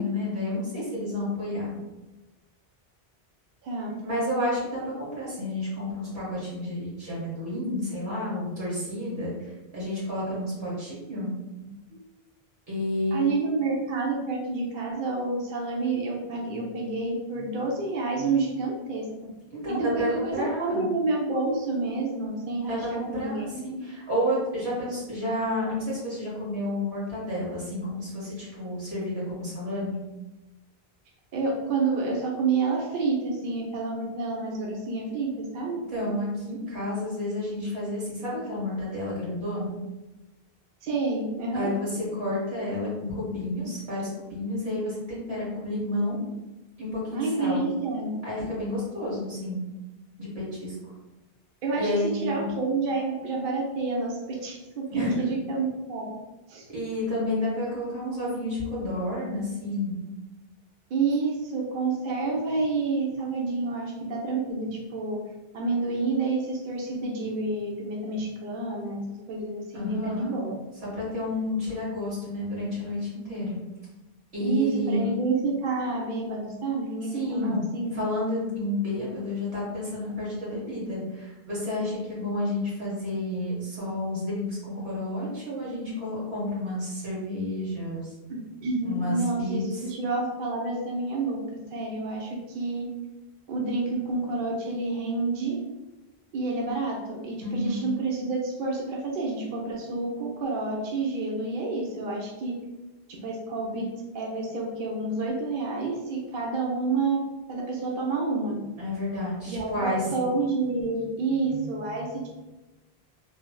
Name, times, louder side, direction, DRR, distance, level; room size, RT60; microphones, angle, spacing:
voice 1, 0.0-1.7 4.0-11.3 12.7-13.3 19.5-20.9 22.7-30.0 35.9-39.7 41.5-46.2 46.8-47.6 48.2-49.6 50.2-50.9 51.8-52.4 54.9-55.2 56.7-60.0 69.7-70.3 70.8-73.6 74.3-75.0 77.1-77.6 77.9-88.0 88.8-89.6 97.4-97.9 108.8-110.2, left 1 dB, 85° right, -7 dB, 1.7 m, -30 dB
voice 2, 3.6-4.0 13.1-19.1 19.7-23.4 31.3-35.8 40.8-41.7 47.1-48.1 51.6-56.1 56.5-56.7 60.9-65.2 65.5-70.5 74.4-77.9 88.6-92.9 93.5-95.6 96.3-102.5 103.1-103.9 104.1-107.2 107.5-108.6 109.5-112.3, right 3 dB, 60° right, -2 dB, 0.7 m, -29 dB
3.4 x 2.6 x 2.2 m, 1.1 s
omnidirectional pair, 1.1 m